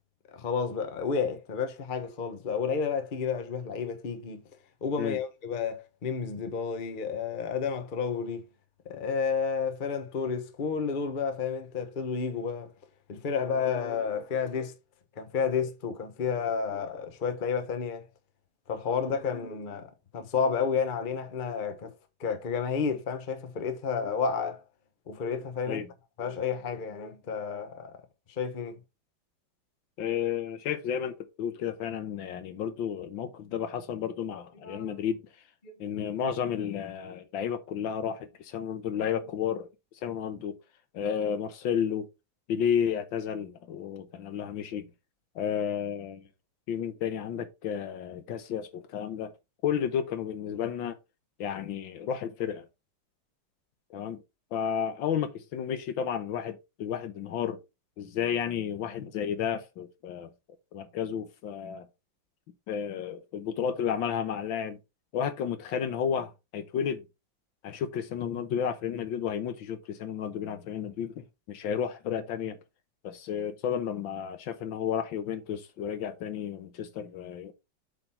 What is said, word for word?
خلاص بقى وقعت، مبقاش في حاجه خالص بقى، ولعيبه بقى تيجي بقى، اشباه لعيبه تيجي، امم. اوباميانج بقى، ميمس ديباي، آه، اداما تراوري، آه، فيران توريس، كل دول بقى فاهم انت ابتدوا يجوا بقى. الفرقه بقى فيها ديست، كان فيها ديست وكان فيها شويه لعيبه تانية. فالحوار ده كان كان صعب قوي يعني علينا احنا ك- ك- كجماهير فاهم، شايفه فرقتها واقعه، وفرقتها فاهم انت ايوه. ما فيهاش اي حاجه يعني. انت شايف ايه؟ آه، شايف زي ما انت بتقول كده فعلا، يعني برضو الموقف ده بقى حصل برضو مع ريال مدريد، ان معظم اللعيبه كلها راحت. كريستيانو رونالدو، اللعيبه الكبار، كريستيانو رونالدو، آه، مارسيلو، بيليه اعتزل وكان قبلها مشي. آه، في مين تاني عندك؟ آه، كاسياس والكلام ده، كل دول كانوا بالنسبه لنا يعني روح الفرقه. تمام. فاول ما كريستيانو مشي طبعا الواحد الواحد انهار. ازاي يعني واحد زي ده في في في مركزه، في في في البطولات اللي عملها مع اللاعب. الواحد كان متخيل ان هو هيتولد هيشوف كريستيانو رونالدو بيلعب في ريال مدريد، وهيموت يشوف كريستيانو رونالدو بيلعب في ريال مدريد، مش هيروح فرقة تانية. بس اتصدم لما شاف ان هو راح يوفنتوس ورجع تاني مانشستر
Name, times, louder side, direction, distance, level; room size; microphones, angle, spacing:
voice 1, 0.3-4.4 4.8-8.4 8.8-12.7 13.1-14.8 15.2-18.1 18.7-21.9 22.2-24.6 25.1-25.8 26.2-28.0 28.3-28.8 34.6-35.0 35.6-35.7, left 6 dB, 35° left, 0.8 m, -31 dB
voice 2, 30.0-35.2 35.8-39.7 40.0-40.5 40.9-42.1 42.5-44.9 45.3-46.3 46.7-49.3 49.6-50.9 51.4-52.7 53.9-54.2 54.5-57.6 58.0-60.3 60.7-61.9 62.7-64.8 65.1-67.0 67.6-72.6 73.0-77.5, left 8 dB, 75° left, 1.6 m, -32 dB
8.0 x 3.9 x 4.3 m
omnidirectional pair, 2.2 m